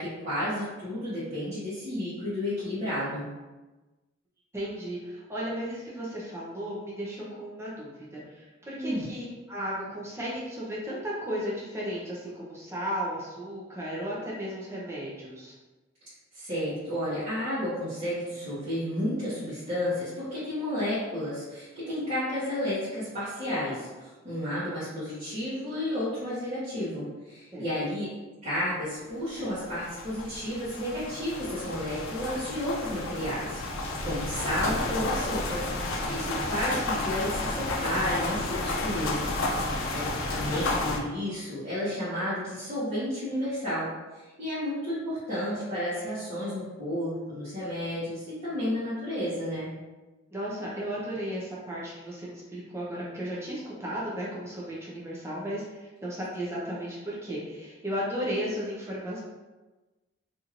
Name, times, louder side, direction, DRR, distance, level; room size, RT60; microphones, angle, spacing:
voice 1, 0.0-3.3 8.8-9.1 16.3-28.1 28.4-39.2 39.9-43.9 44.2-49.7, left 1 dB, 35° right, -15 dB, 1.1 m, -32 dB
voice 2, 4.5-15.5 27.5-27.7 50.3-59.2, equal, 15° right, -6 dB, 0.6 m, -35 dB
sound 1, 29.5-41.0, left 2 dB, 90° left, 0.4 m, -31 dB
2.9 x 2.7 x 2.5 m, 1.2 s
head